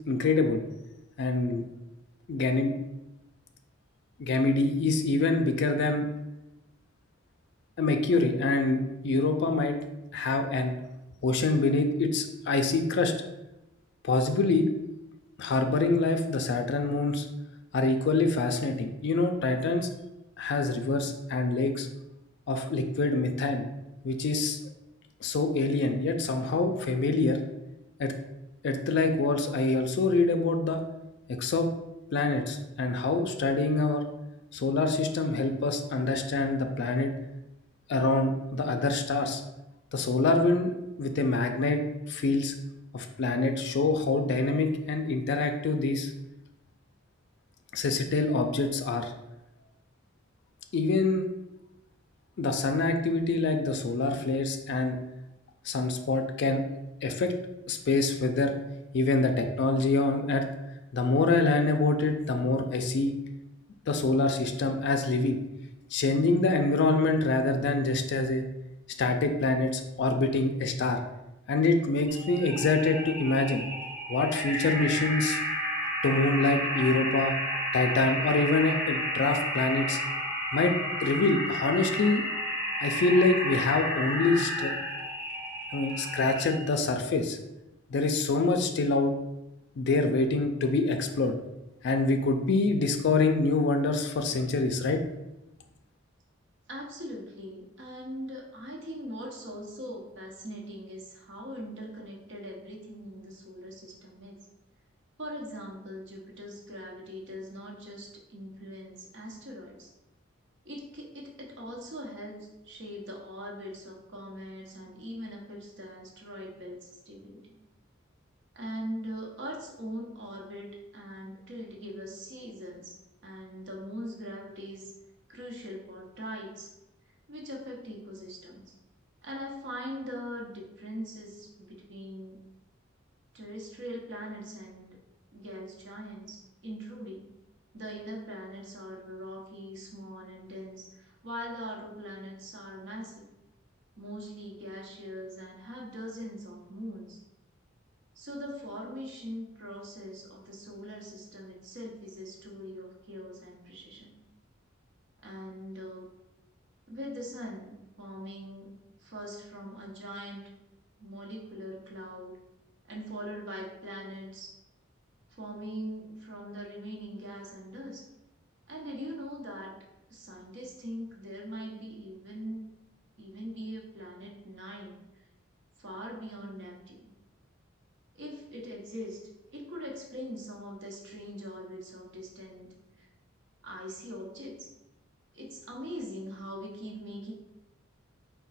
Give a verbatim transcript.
incredible, and Ganymede is even bigger than Mercury, and Europa might have an ocean beneath its icy crust, possibly harboring life. The Saturn moons are equally fascinating. You know, Titan has rivers and lakes of liquid methane, which is so alien yet somehow familiar. Earth, Earth-like worlds. I also read about the exoplanets and how studying our solar system help us understand the planet around the other stars. The solar wind with a magnet fields of planets show how dynamic and interactive these celestial objects are. Even the sun activity like the solar flares and sunspot can affect space weather, even the technology on Earth. The more I learn about it, the more I see the solar system as living, changing the environment rather than just as a static planets orbiting a star. And it makes me excited to imagine what future missions to moon like Europa, Titan, or even a, a draft planets might reveal. Honestly, I feel like we have only st- I mean, scratched the surface. There is so much still out there waiting to be explored, and we could be discovering new wonders for centuries, right? Absolutely. And I think what's also fascinating is how interconnected everything in the solar system is. For example, Jupiter's gravity does not just influence asteroids, it, ca- it, it also helps shape the orbits of comets and even affects the asteroid belt's stability. And uh, Earth's own orbit and tilt give us seasons, and the moon's gravity is crucial for tides, which affect ecosystems. And I find the differences between terrestrial planets and gas giants intriguing. The inner planets are rocky, small, and dense, while the outer planets are massive, mostly gaseous, and have dozens of moons. So, the formation process of the solar system itself is a story of chaos and precision. And uh, with the sun forming first from a giant molecular cloud and followed by planets forming from the remaining gas and dust. And did you know that scientists think there might be even even be a planet nine far beyond Neptune? If it exists, it could explain some of the strange orbits of distant icy objects. It's amazing how we keep making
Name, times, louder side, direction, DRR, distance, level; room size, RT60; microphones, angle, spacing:
voice 1, 0.1-0.6 1.2-1.6 2.3-2.7 4.2-6.1 7.8-9.8 10.1-10.7 11.2-13.1 14.0-14.6 15.4-17.3 17.7-19.9 20.4-21.9 22.5-23.6 24.0-24.6 25.2-27.4 28.0-28.1 28.6-30.8 31.4-31.7 32.1-34.0 34.5-37.1 37.9-39.4 39.9-40.7 41.0-41.8 42.1-42.5 42.9-46.1 47.7-49.1 50.7-51.2 52.4-55.0 55.7-56.6 57.0-57.3 57.7-58.6 58.9-60.4 60.9-63.1 63.9-65.4 65.9-68.4 69.0-71.0 71.5-73.6 74.1-75.4 76.0-77.3 77.7-80.0 80.5-80.7 81.0-82.3 82.8-84.7 85.7-87.4 87.9-89.1 89.8-91.4 91.8-95.0, left 3 dB, 60° left, 5 dB, 0.4 m, -26 dB
sound 1, 72.1-86.7, equal, 45° right, 1.1 m, -32 dB
voice 2, 96.7-104.4 105.2-109.9 110.6-117.4 118.5-123.0 123.2-124.9 125.3-126.7 127.3-128.7 129.2-132.4 133.3-135.0 135.3-137.3 137.7-143.3 144.0-147.2 148.2-154.1 155.2-156.1 156.9-158.7 159.0-160.5 161.0-162.4 162.9-164.5 165.3-168.0 168.7-169.7 170.1-172.6 173.2-175.0 175.8-177.1 178.1-179.2 179.5-183.1 183.6-184.7 185.3-187.3, equal, 60° right, -1 dB, 0.9 m, -41 dB
4.8 x 2.2 x 4.0 m, 0.93 s
head